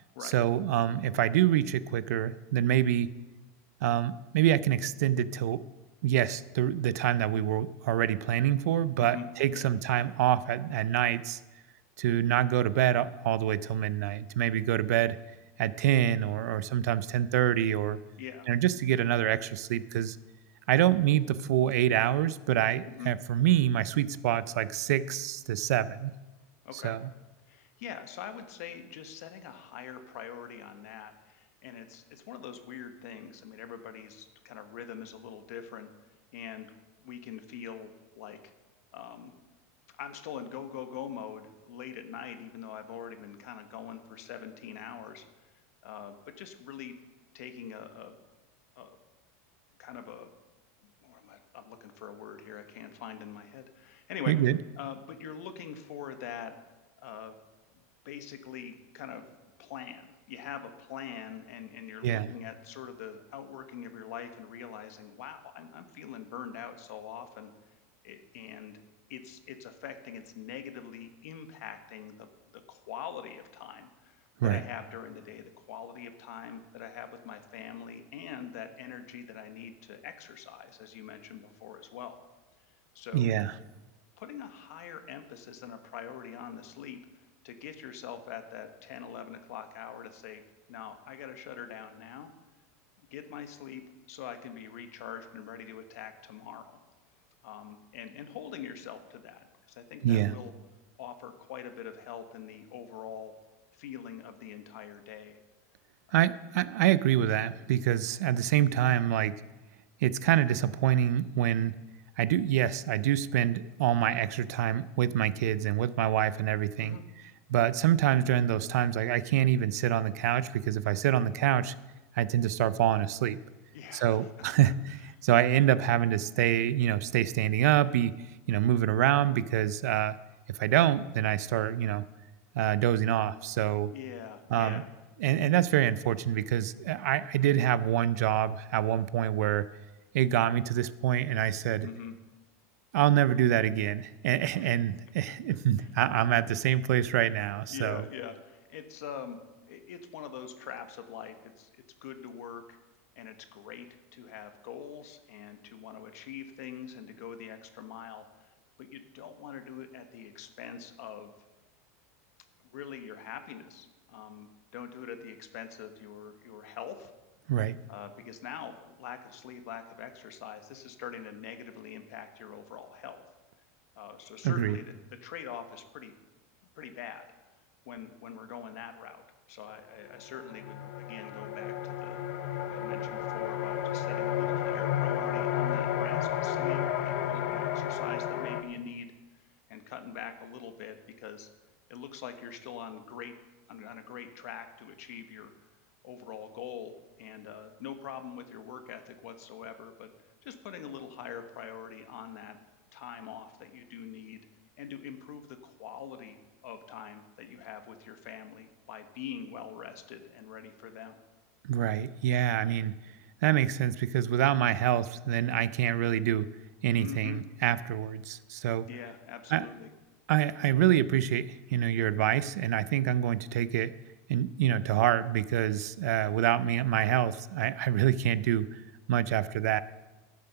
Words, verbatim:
Right. So um, if I do reach it quicker, then maybe um, maybe I can extend it till yes the the time that we were already planning for, but Mhm. take some time off at, at nights to not go to bed a- all the way till midnight. To maybe go to bed at ten or or sometimes ten thirty or Yeah. you know just to get another extra sleep because I don't need the full eight hours, but I uh, Mhm. for me my sweet spot's like six to seven. Okay. So Yeah, so I would say just setting a higher priority on that. And it's it's one of those weird things. I mean, everybody's kind of rhythm is a little different, and we can feel like um, I'm still in go go go mode late at night, even though I've already been kind of going for seventeen hours. Uh, but just really taking a, a, a kind of a what am I, I'm looking for a word here I can't find in my head. Anyway, you're good. uh, but you're looking for that. Uh, basically kind of plan. You have a plan and and you're Yeah. looking at sort of the outworking of your life and realizing, wow, I'm I'm feeling burned out so often it, and it's it's affecting, it's negatively impacting the the quality of time that I Right. have during the day, the quality of time that I have with my family and that energy that I need to exercise, as you mentioned before as well. So Yeah. putting a higher emphasis and a priority on the sleep to get yourself at that ten, eleven o'clock hour to say, no, I got to shut her down now, get my sleep so I can be recharged and ready to attack tomorrow. Um, and, and holding yourself to that, because I think that Yeah. will offer quite a bit of help in the overall feeling of the entire day. I, I I agree with that because at the same time, like it's kind of disappointing when I do. Yes, I do spend all my extra time with my kids and with my wife and everything, Hmm. but sometimes during those times, like I can't even sit on the couch because if I sit on the couch, I tend to start falling asleep. Yeah. So, so I end up having to stay, you know, stay standing up, be you know moving around because uh, if I don't, then I start, you know, uh, dozing off. So. Yeah. Um, Yeah. and, and that's very unfortunate because I, I did have one job at one point where it got me to this point, and I said, Hmm. I'll never do that again. And, and I- I'm at the same place right now. Yeah, So, yeah. It's um i- it's one of those traps of life. It's it's good to work and it's great to have goals and to want to achieve things and to go the extra mile, but you don't want to do it at the expense of really your happiness. Um, don't do it at the expense of your your health, right. uh, because now lack of sleep, lack of exercise, this is starting to negatively impact your overall health. Uh, so certainly Agreed. the, the trade-off is pretty pretty bad when when we're going that route. So I, I, I certainly would again go back to the what I mentioned before about just setting a little higher priority on that rest, sleep, that little bit of exercise that maybe you need, and cutting back a little bit because it looks like you're still on great on, on a great track to achieve your overall goal and uh, no problem with your work ethic whatsoever, but just putting a little higher priority on that time off that you do need and to improve the quality of time that you have with your family by being well rested and ready for them. Right. Yeah. I mean, that makes sense because without my health, then I can't really do anything Hmm. afterwards. So, Yeah, I, absolutely. I I really appreciate you know your advice, and I think I'm going to take it in you know to heart because uh, without me my health, I, I really can't do much after that.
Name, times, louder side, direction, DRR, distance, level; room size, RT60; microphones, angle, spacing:
voice 1, 0.2-3.1 3.8-5.7 6.0-11.4 12.0-15.2 15.6-18.0 18.5-20.2 20.7-26.2 26.7-27.0 54.3-54.6 62.0-62.3 74.4-74.6 83.1-83.5 100.0-100.4 106.1-109.3 110.0-111.7 112.2-117.0 117.5-121.7 122.1-123.4 123.9-124.8 125.2-128.1 128.5-130.2 130.6-132.0 132.5-133.9 134.5-134.8 135.2-139.7 140.1-141.9 142.9-148.0 167.5-167.8 174.4-174.8 211.6-212.9 213.4-216.5 216.8-218.9 219.5-219.6 220.3-223.9 224.3-228.8 229.1-229.8, right 12 dB, 85° right, 17 dB, 0.5 m, -26 dB
voice 2, 18.2-18.5 22.9-23.1 26.6-27.0 27.5-35.9 36.3-36.7 37.0-37.9 38.1-38.5 38.9-39.3 39.9-45.5 45.8-46.9 47.3-48.2 48.7-49.0 49.8-50.3 50.8-54.3 54.7-56.6 57.0-57.4 58.0-67.5 68.0-68.8 69.1-82.2 82.9-83.4 84.2-87.0 87.4-90.4 90.7-92.3 93.0-93.8 94.1-96.7 97.4-100.5 101.0-103.3 103.7-105.4 106.1-106.3 116.8-117.0 123.7-124.3 133.9-134.9 141.8-142.2 144.5-144.8 145.8-145.9 147.7-149.4 149.7-152.8 153.2-158.5 158.8-161.3 162.6-167.1 167.9-173.2 173.9-176.1 176.7-177.3 177.8-179.2 179.5-182.2 182.6-189.4 189.7-191.5 191.9-193.3 193.7-195.5 196.0-200.1 200.4-202.6 202.9-204.5 204.8-211.2 217.0-217.4 218.9-219.9, left 9 dB, 75° left, 9 dB, 1.2 m, -44 dB
sound 1, 179.7-179.8 180.2-188.6, left 11 dB, 60° left, 0.8 m, -32 dB
13.5 x 7.5 x 5.7 m, 1.1 s
supercardioid pair, 165°, 8 cm